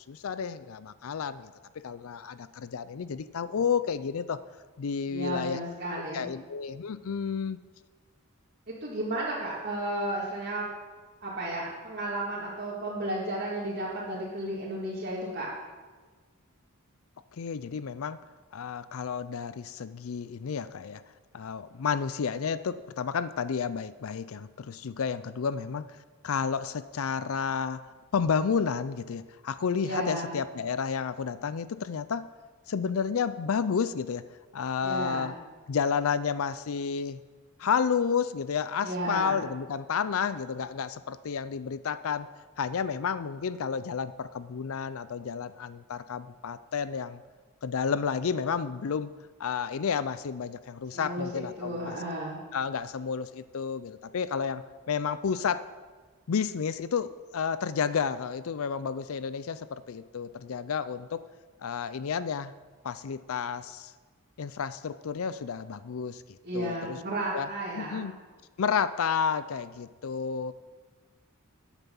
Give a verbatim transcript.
susah deh, nggak bakalan gitu. Tapi karena ada kerjaan ini jadi tahu, oh kayak gini tuh di Ya, wilayah benar sekali. kayak ini. Mhm. Itu gimana Kak, eee, istilahnya, apa ya, pengalaman atau pembelajaran yang didapat dari keliling Indonesia itu, Kak? Oke, jadi memang, eee, kalau dari segi ini ya, Kak, ya, eee, manusianya itu pertama kan tadi ya baik-baik yang terus juga yang kedua memang kalau secara pembangunan gitu ya, aku lihat ya Iya, setiap daerah yang aku datangi itu ternyata sebenarnya bagus gitu ya, eee, iya, jalanannya masih halus gitu ya, aspal gitu iya, bukan tanah gitu, nggak nggak seperti yang diberitakan. Hanya memang mungkin kalau jalan perkebunan atau jalan antar kabupaten yang ke dalam lagi memang belum, eee, ini ya masih banyak yang rusak semulus mungkin itu, atau masih, heeh. eee, nggak semulus itu gitu. Tapi kalau yang memang pusat bisnis itu, eee, terjaga, kalau itu memang bagusnya Indonesia seperti itu, terjaga untuk, eee, iniannya, fasilitas infrastrukturnya sudah bagus gitu. Iya, Terus juga merata ya. mhm, merata kayak gitu.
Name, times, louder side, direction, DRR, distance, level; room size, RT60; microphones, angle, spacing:
voice 1, 0.0-1.5 1.8-4.4 4.8-5.6 6.1-7.6 17.4-18.2 18.5-21.0 21.3-25.9 26.2-27.8 28.1-32.3 32.7-34.2 34.5-35.3 35.7-37.2 37.6-42.3 42.6-47.2 47.6-49.1 49.4-51.9 52.5-55.7 56.3-61.2 61.6-62.5 62.8-63.9 64.4-66.2 66.5-67.0 67.3-67.5 67.8-68.2 68.6-70.5, left 6 dB, 70° left, 14 dB, 0.4 m, -31 dB
voice 2, 5.1-6.3 8.7-10.7 11.2-15.5 29.8-30.3 34.8-35.3 38.8-39.4 50.9-52.4 66.4-68.1, right 1 dB, 45° right, -8 dB, 2.4 m, -33 dB
13.5 x 9.1 x 5.5 m, 1.4 s
head